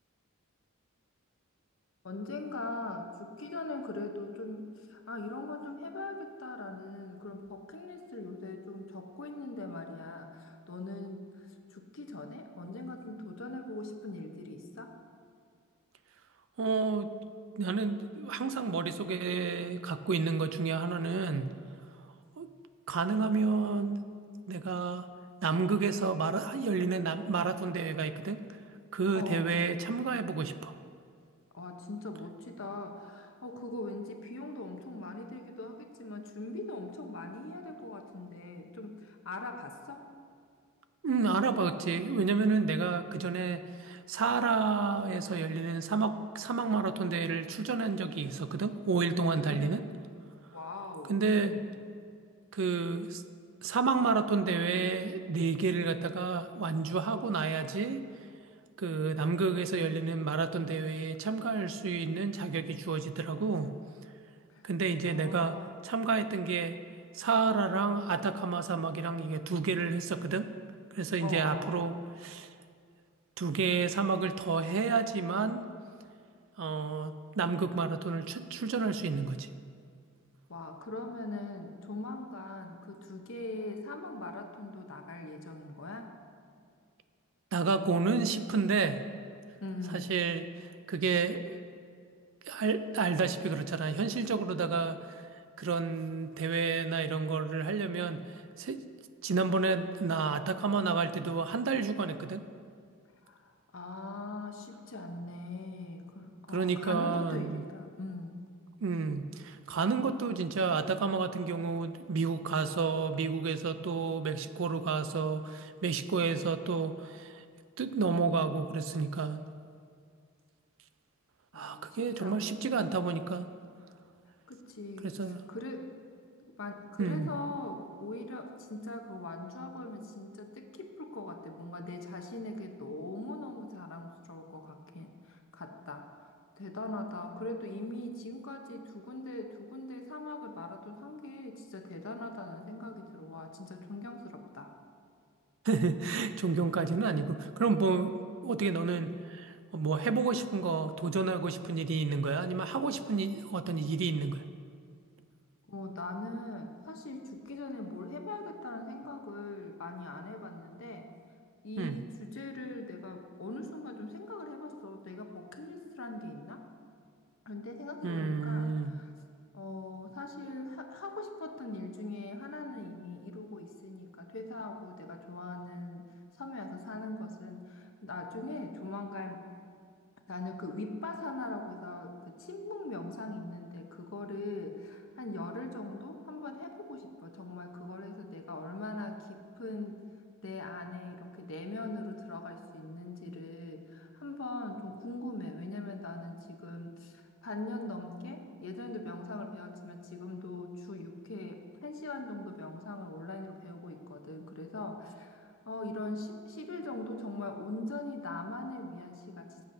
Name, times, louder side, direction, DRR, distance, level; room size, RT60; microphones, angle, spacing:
voice 1, 2.0-15.0 29.1-29.6 31.5-40.1 49.3-49.9 50.5-51.6 64.5-64.7 65.0-65.7 71.2-71.8 80.5-86.1 89.6-90.1 103.2-108.5 121.5-122.8 124.5-126.0 126.4-136.3 136.6-144.7 155.7-161.1 161.6-166.7 167.5-169.1 169.5-176.1 176.4-179.4 180.3-190.1 190.4-209.6, left 2 dB, 60° left, 5 dB, 0.8 m, -41 dB
voice 2, 16.6-17.1 17.6-21.5 22.4-22.5 22.9-24.0 24.5-25.1 25.4-28.4 28.9-30.7 41.0-49.8 51.1-51.5 52.5-53.2 53.6-58.0 58.8-63.7 64.6-65.6 65.8-66.8 67.1-70.5 70.9-71.9 72.2-72.5 73.4-75.7 76.6-79.5 87.5-89.0 89.9-91.6 92.5-95.2 95.6-98.2 98.6-98.8 99.2-102.4 106.5-107.6 108.8-117.4 117.8-119.4 121.5-123.5 125.0-125.4 127.0-127.3 145.7-148.1 148.4-154.4 161.8-162.0 168.0-168.9, right 4 dB, 60° right, 11 dB, 0.4 m, -30 dB
17.5 x 8.1 x 2.7 m, 2.2 s
head